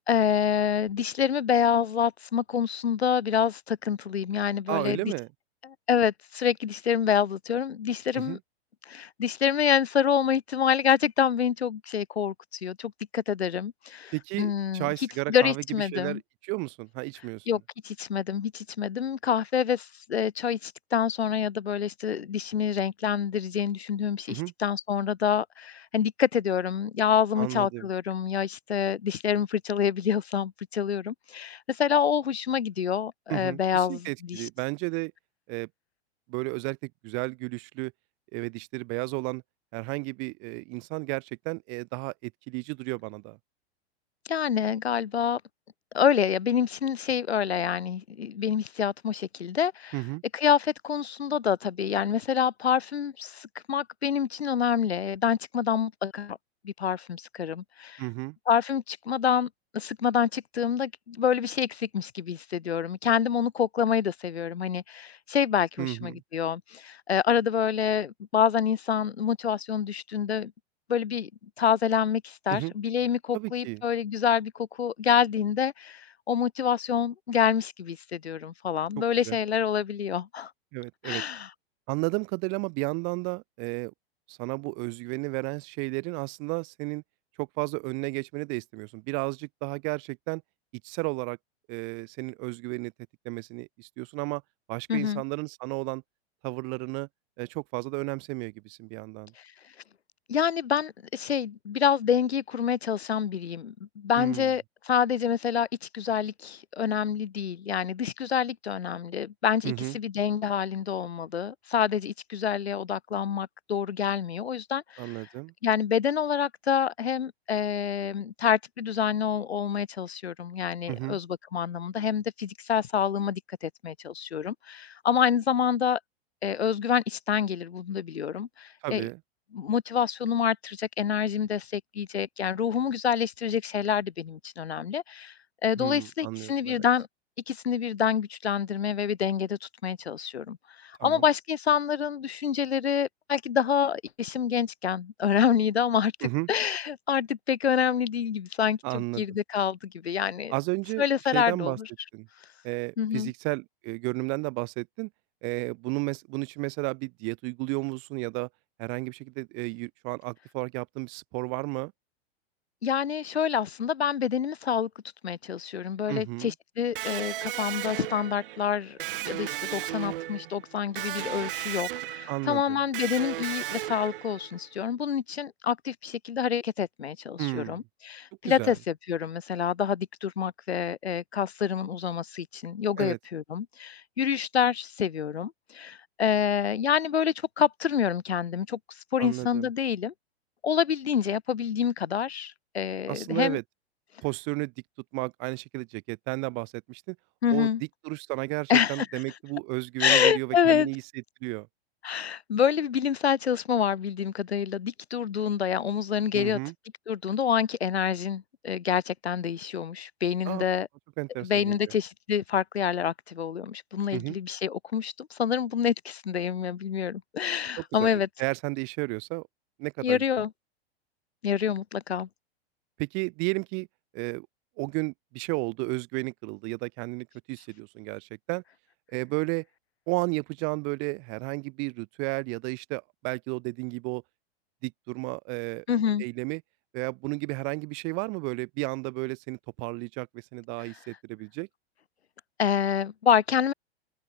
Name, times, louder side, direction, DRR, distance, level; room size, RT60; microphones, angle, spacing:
voice 1, 0.1-5.1 5.6-8.4 8.9-16.2 17.5-34.5 44.3-45.4 45.9-49.9 50.3-56.4 56.6-58.0 58.5-59.5 59.7-70.5 70.9-71.3 71.6-80.5 81.0-81.5 94.9-95.2 100.3-115.2 115.6-126.0 126.4-129.1 129.5-135.3 135.6-137.1 137.5-140.6 140.8-150.5 151.0-151.9 153.0-153.3 162.8-164.9 165.2-188.8 189.1-190.1 190.6-193.6 197.4-197.8 198.7-199.1 200.0-200.9 202.0-206.6 207.1-210.9 211.4-218.3 220.0-220.5 221.4-222.3 235.9-236.2 242.6-243.7, left 8 dB, 75° left, 1.0 m, -27 dB
voice 2, 4.7-5.3 8.1-8.4 14.1-15.6 15.9-17.6 24.3-24.5 27.4-27.9 33.3-35.1 35.5-35.7 36.3-37.9 38.3-39.4 39.7-43.4 49.9-50.2 58.0-58.4 65.8-66.2 72.5-72.7 73.3-73.8 79.3-79.4 80.7-81.2 81.9-83.9 84.3-87.0 87.4-90.4 90.8-91.4 91.7-92.9 93.3-94.4 94.7-96.0 96.4-97.1 97.4-99.3 104.2-104.5 109.6-110.0 115.0-115.5 120.9-121.2 128.8-129.2 135.8-136.9 141.0-141.2 146.2-146.5 148.8-149.2 150.5-151.0 151.3-151.8 152.1-152.3 152.6-155.1 155.4-158.5 158.8-161.9 166.1-166.5 172.3-172.8 177.4-177.8 178.5-178.7 183.0-183.2 189.2-189.7 193.1-193.6 194.2-194.7 195.1-197.2 197.5-197.7 198.0-201.0 201.4-201.7 206.3-206.7 210.5-210.6 211.2-211.8 214.1-214.4 217.8-218.1 218.4-219.4 219.8-220.2 223.0-223.9 224.1-224.5 224.8-228.6 229.1-229.6 230.1-234.2 234.8-235.8 236.2-236.6 236.9-241.7, right 36 dB, 40° right, 2.1 m, -33 dB
Electric guitar, 167.0-174.7, right 14 dB, 55° right, 1.3 m, -35 dB
open air
figure-of-eight pair, 100°, 32 cm